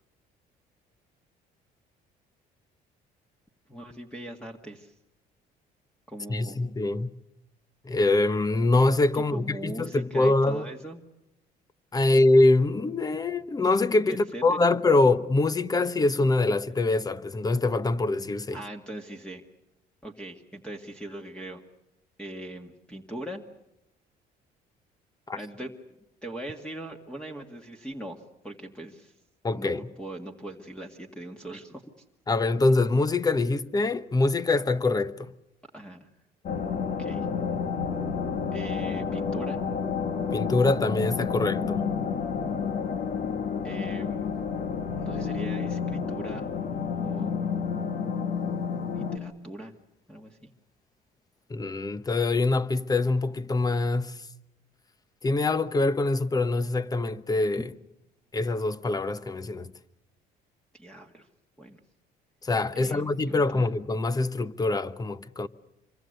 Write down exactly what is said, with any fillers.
¿Cómo así bellas artes? Sí, sí, Como sí. Eh, no sé cómo, tipo qué pistas te música y puedo todo dar. eso. Eh, eh, no sé qué pistas te puedo Etcétera. dar, pero música sí es una de las siete bellas artes, entonces te faltan por decir seis. Ah, entonces sí sé. Ok, entonces sí, sí es lo que creo. Eh, ¿pintura? Ah, Ah, Te, te voy a decir un- una y me vas a decir sí, no, porque pues ok. no puedo, no puedo decir las siete de un solo. A ver, entonces, música dijiste, música está correcto. Ajá, ok. Eh, ¿pintura? Pintura también está correcto. Em, no sé si sería escritura o literatura, algo así. Mm, te doy una pista, es un poquito más... Tiene algo que ver con eso, pero no es exactamente esas dos palabras que mencionaste. Diablo. Bueno, O sea, es algo em, así, pero como pintura. que con más estructura, como que con...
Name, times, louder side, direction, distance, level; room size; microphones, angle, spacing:
voice 1, 3.7-4.9 6.1-6.6 9.1-11.0 12.0-12.2 14.1-14.7 18.5-19.4 20.0-21.6 22.2-23.4 25.3-25.7 26.2-29.1 29.5-31.8 35.7-36.1 37.0-37.3 38.5-39.6 43.6-44.3 45.0-46.5 47.0-47.3 48.9-49.7 50.1-50.5 60.7-61.3 61.6-61.8 62.7-63.7, right 1 dB, 5° left, 2.0 m, -40 dB
voice 2, 6.3-7.1 7.8-10.6 11.9-18.6 25.3-25.4 29.4-29.8 32.3-35.3 40.3-41.8 51.5-54.2 55.2-57.7 58.3-59.7 62.4-65.5, left 2 dB, 20° left, 1.0 m, -24 dB
sound 1, 36.4-49.2, left 6 dB, 50° left, 2.0 m, -30 dB
26.5 x 24.5 x 6.7 m
cardioid pair, 110°, 17 cm